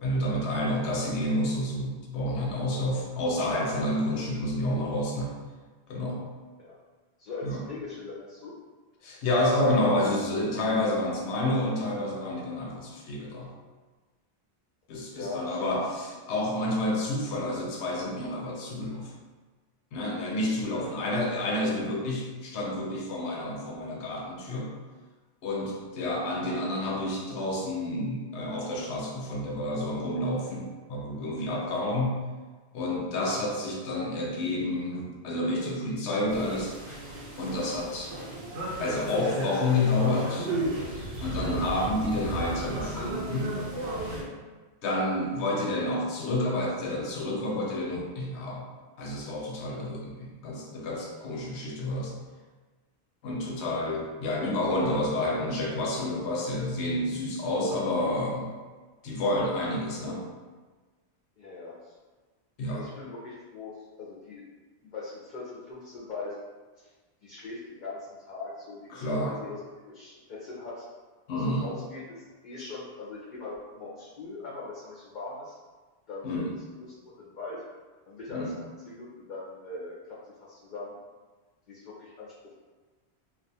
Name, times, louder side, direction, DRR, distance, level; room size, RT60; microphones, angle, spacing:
voice 1, 0.0-5.3 5.9-6.2 7.4-7.6 9.0-13.5 14.9-19.1 19.9-24.7 25.4-32.2 32.7-36.7 37.4-38.1 38.8-40.5 41.2-43.6 44.8-48.6 49.0-52.1 53.2-58.5 59.0-60.2 62.6-62.9 68.9-69.4 71.3-71.6 76.2-76.5 78.3-78.5, left 1 dB, 90° left, -2 dB, 0.9 m, -29 dB
voice 2, 7.2-8.5 15.1-15.6 20.8-21.1 61.4-61.9 62.7-64.4 64.8-66.3 66.8-66.9 67.2-70.8 71.4-75.6 76.1-76.5 76.8-77.6 78.1-78.5 78.9-80.2 80.4-81.0 81.7-82.5, left 3 dB, 55° left, -7 dB, 0.6 m, -41 dB
sound 1, 36.3-44.2, right 2 dB, 85° right, 1.0 m, -34 dB
2.4 x 2.3 x 2.7 m, 1.3 s
omnidirectional pair, 1.1 m